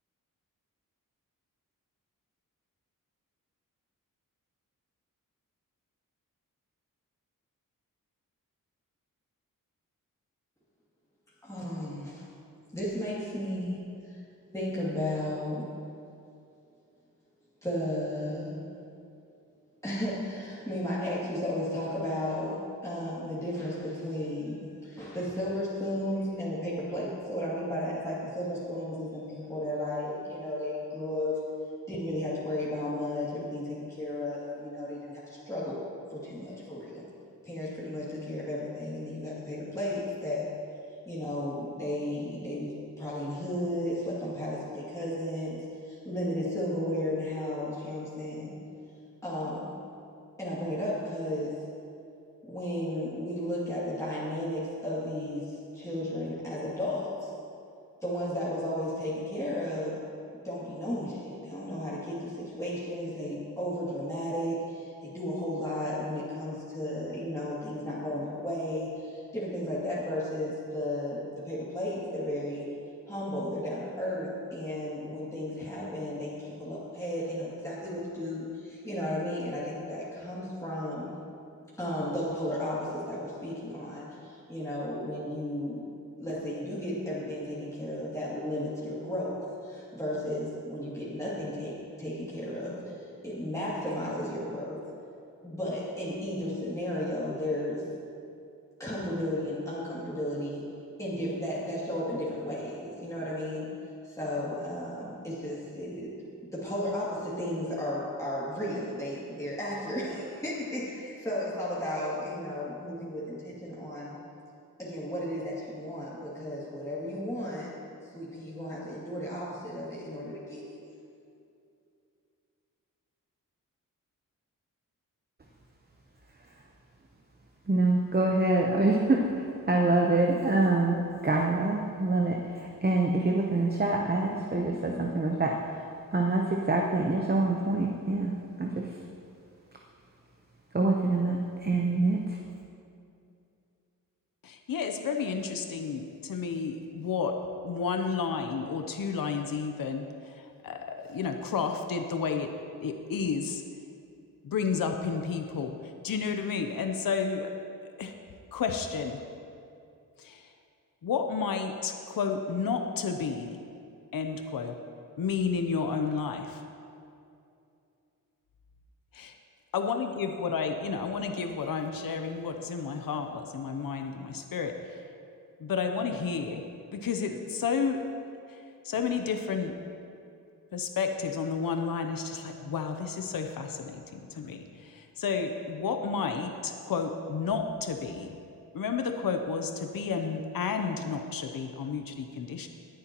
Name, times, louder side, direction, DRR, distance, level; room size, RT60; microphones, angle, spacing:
voice 1, 11.4-12.3 12.7-13.8 14.0-14.2 14.5-15.7 17.6-18.6 19.8-31.4 31.9-37.1 37.4-40.5 41.1-48.6 49.2-49.7 50.4-51.6 52.4-57.3 58.0-60.0 60.3-72.7 73.1-81.1 81.8-85.9 86.2-94.8 95.4-97.9 98.8-100.7 101.0-103.7 104.0-106.2 106.5-114.2 114.8-117.7 118.0-120.8, left 1 dB, 10° left, -9 dB, 2.5 m, -34 dB
voice 2, 127.7-135.9 136.1-138.3 138.6-138.8 140.7-142.4, right 2 dB, 30° right, 0 dB, 0.9 m, -26 dB
voice 3, 144.4-147.4 147.6-152.5 152.8-153.6 154.4-157.5 158.0-158.1 158.5-159.2 160.2-160.5 161.0-163.6 164.1-164.8 165.2-166.6 169.1-169.4 169.7-175.0 175.6-176.6 176.9-178.0 178.5-179.7 180.7-188.4 188.7-192.7, left 6 dB, 75° left, 5 dB, 0.7 m, -31 dB
19.5 x 8.6 x 3.0 m, 2.6 s
wide cardioid pair, 85°, 34 cm